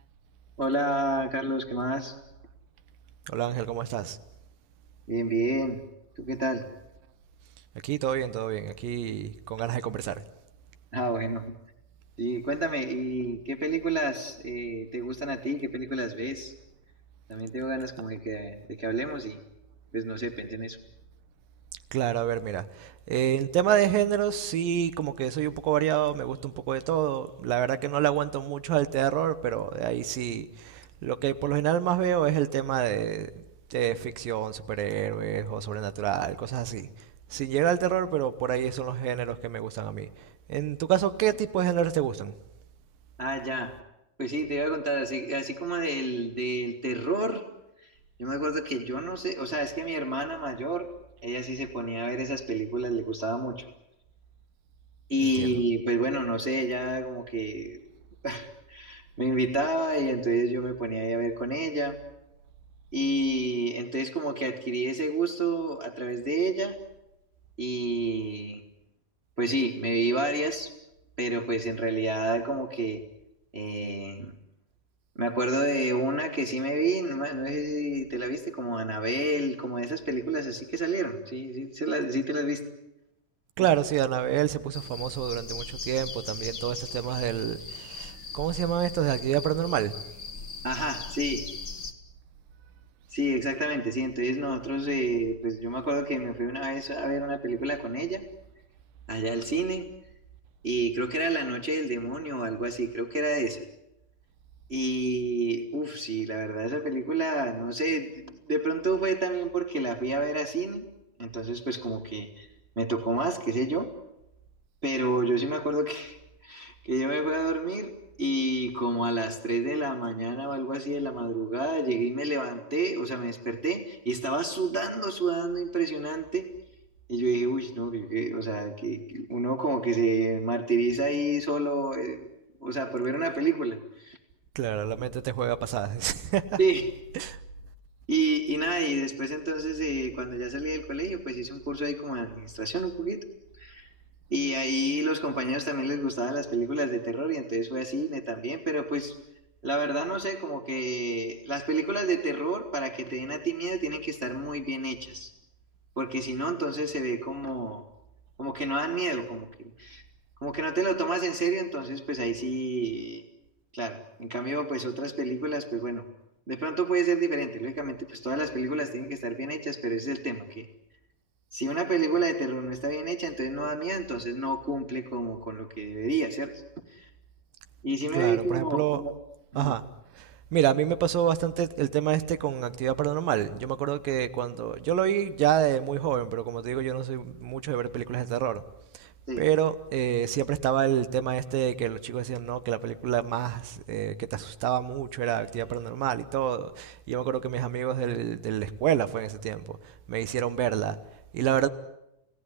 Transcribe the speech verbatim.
Hola Carlos, ¿qué más? Hola Ángel, ¿cómo estás? Bien, bien. ¿Tú qué tal? Aquí todo bien, todo bien. Aquí con ganas de conversar. Ah, bueno. Y cuéntame, ¿y qué películas eh, te gustan a ti? ¿Qué películas ves? También tengo ganas como de que, de que hablemos y pues no sé, pensé en eso. Claro, a ver, mira. eh, En tema de géneros, sí, como que soy un poco variado, me gusta un poco de todo. La verdad que no le aguanto mucho al terror, pero de ahí sí. Lo que por lo general más veo es el tema de, de ficción, superhéroes o sobrenatural, cosas así. Sin llegar al terror, pero por ahí son los géneros que me gustan a mí. En tu caso, ¿qué tipo de géneros te gustan? Ah, ya. Pues sí, te iba a contar, así, así como del, del terror. Yo me acuerdo que yo no sé, o sea, es que mi hermana mayor, ella sí se ponía a ver esas películas, le gustaba mucho. Entiendo. Y pues bueno, no sé, ella como que me invitaba y entonces yo me ponía ahí a ver con ella. Y entonces como que adquirí ese gusto a través de ella y pues sí, me vi varias, pero pues en realidad como que eh, me acuerdo de una que sí me vi, no, me- no sé si te la viste, como Anabel, como de esas películas así que salieron, sí, sí, sí, las- sí te las viste. Claro, sí, Anabel se puso famoso durante mucho tiempo. También todos estos temas del... ¿Cómo se llaman estos? De actividad paranormal. Ajá, sí. Sí, exactamente, sí. Entonces nosotros, eh, pues yo me acuerdo que me fui una vez a ver una película con ella, allá al cine, y creo que era La Noche del Demonio o algo así, creo que era ese. Y, uff, sí, la verdad esa película, no sé, de pronto fue también porque la fui a ver a cine, entonces pues como que me tocó más, qué sé yo, pero yo sí me acuerdo que, que yo me fui a dormir y como a las tres de la mañana o algo así de la madrugada llegué y me levanté, o sea, me desperté y estaba sudando, sudando impresionante. Y yo dije, uy, no, que, que- o sea, que, que uno como que se martiriza ahí solo, eh, o sea, por ver una película. Claro, la mente te juega pasadas. Sí, y, y nada, y después entonces eh, cuando ya salí del colegio, pues hice un curso ahí como de administración un poquito. Y ahí los compañeros también les gustaban las películas de terror y entonces fue a cine también, pero pues la verdad no sé, como que las películas de terror para que te den a ti miedo tienen que estar muy bien hechas, porque si no entonces se ve como, como que no dan miedo, como que, como que no te lo tomas en serio, entonces pues ahí sí, claro, en cambio pues otras películas pues bueno, de pronto puede ser diferente, lógicamente pues todas las películas tienen que estar bien hechas, pero ese es el tema, que si una película de terror no está bien hecha, entonces no da miedo, entonces no cumple como con lo que debería, ¿cierto? Y sí me vi Claro, por como, ejemplo, como- ajá. ajá. Mira, a mí me pasó bastante el tema este con actividad paranormal. Yo me acuerdo que cuando yo lo vi ya de muy joven, pero como te digo, yo no soy mucho de ver películas de terror. Sí, Pero eh, siempre estaba el tema este de que los chicos decían, no, que la película más eh, que te asustaba mucho era actividad paranormal y todo. Y yo me acuerdo que mis amigos del- de la escuela, fue en ese tiempo, me hicieron verla. Y la verdad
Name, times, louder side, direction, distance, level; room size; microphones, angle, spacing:
voice 1, 0.6-2.1 5.1-5.8 6.2-6.7 10.9-11.5 12.2-16.5 17.3-19.4 19.9-20.8 43.2-43.8 44.2-47.4 48.2-50.9 51.2-53.7 55.1-57.8 58.2-62.0 62.9-66.8 67.6-68.6 69.4-70.7 71.2-73.0 73.5-74.3 75.1-82.6 83.6-83.7 90.6-91.4 93.1-98.2 99.1-99.9 100.6-103.7 104.7-110.8 111.2-112.5 112.8-113.9 114.8-116.2 116.4-126.5 127.1-132.3 132.6-134.2 136.6-136.9 138.1-143.2 143.6-143.9 144.3-149.2 149.6-155.3 156.0-157.8 158.4-159.5 159.8-160.0 160.4-163.2 163.7-166.1 166.5-170.7 171.5-176.6 176.9-177.1 177.8-179.1 179.5-179.7 189.3-189.4, right 2 dB, 45° right, 0.8 m, -29 dB
voice 2, 3.3-4.2 7.8-10.2 21.9-33.4 33.7-36.9 37.3-42.3 55.2-55.6 83.6-89.9 134.6-136.6 178.1-179.0 179.6-179.8 180.2-188.6 189.0-189.1 189.4-199.6 200.1-201.0 201.3-201.7, right 11 dB, 90° right, 2.9 m, -28 dB
sound 1, 84.7-91.9, left 4 dB, 40° left, 2.3 m, -39 dB
29.0 x 17.5 x 9.9 m
omnidirectional pair, 3.9 m